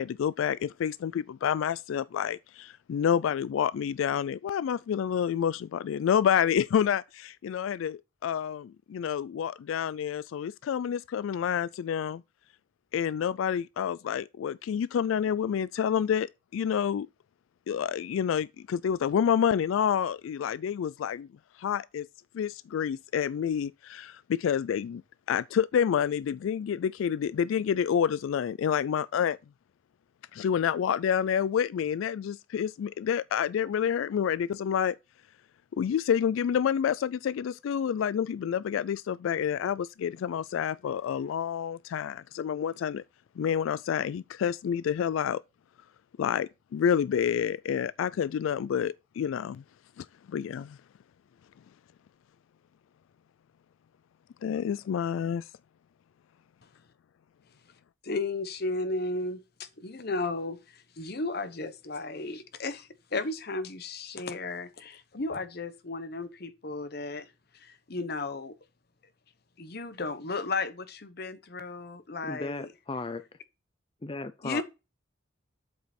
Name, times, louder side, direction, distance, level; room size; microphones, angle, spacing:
voice 1, 0.0-12.2 12.9-17.1 17.7-21.3 21.6-22.1 22.3-25.0 25.3-29.4 30.3-35.0 35.8-43.0 43.4-45.4 46.2-49.6 50.0-50.8 54.4-55.5, left 8 dB, 85° left, 0.3 m, -28 dB
voice 2, 58.0-68.5 69.6-72.7 74.4-74.6, left 3 dB, 50° left, 0.9 m, -34 dB
voice 3, 72.2-73.2 74.0-74.6, left 3 dB, 25° left, 0.5 m, -36 dB
8.0 x 5.1 x 4.2 m
head